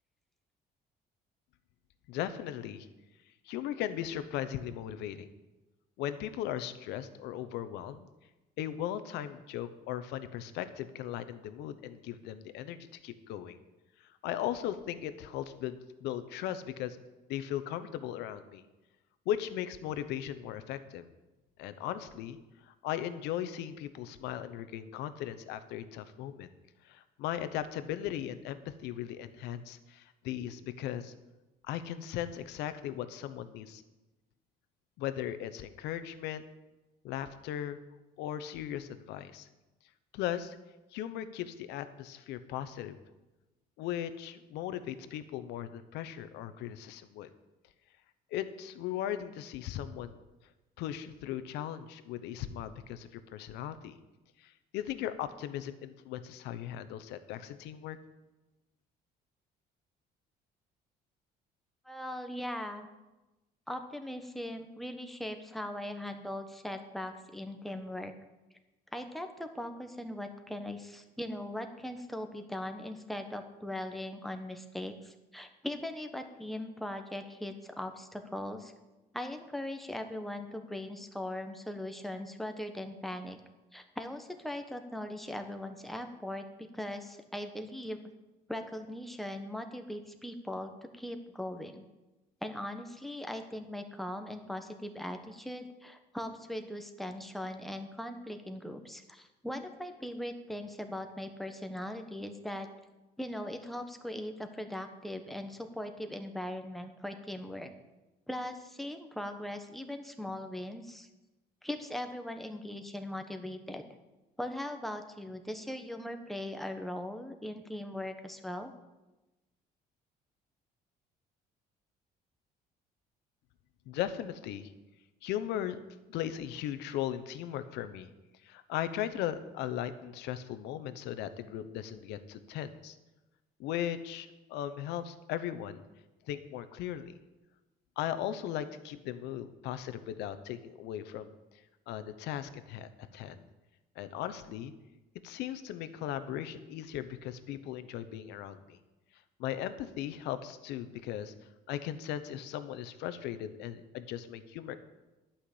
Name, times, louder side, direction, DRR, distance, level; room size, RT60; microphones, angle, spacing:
voice 1, 2.1-2.9 3.4-5.3 6.0-8.1 8.6-13.6 14.0-17.0 17.3-18.6 19.3-21.1 21.6-22.4 22.6-26.5 26.8-31.1 31.6-33.8 35.0-36.4 37.0-37.8 38.2-39.5 40.1-40.6 40.9-43.0 43.8-47.3 48.3-50.2 50.8-54.0 54.4-58.0 123.9-124.7 125.2-125.8 126.1-128.1 128.4-133.0 133.6-135.8 136.3-137.1 138.0-143.4 144.0-144.7 145.2-148.8 149.4-151.3 151.7-154.8, left 11 dB, 90° left, 12 dB, 0.8 m, -38 dB
voice 2, 61.8-62.9 63.7-68.1 68.9-78.7 79.1-83.4 83.7-88.1 88.5-91.8 92.4-102.7 103.2-107.7 108.3-111.1 111.6-113.8 114.4-118.7, left 1 dB, ahead, 6 dB, 1.2 m, -40 dB
11.5 x 5.8 x 8.5 m, 1.1 s
cardioid pair, 110°, 17 cm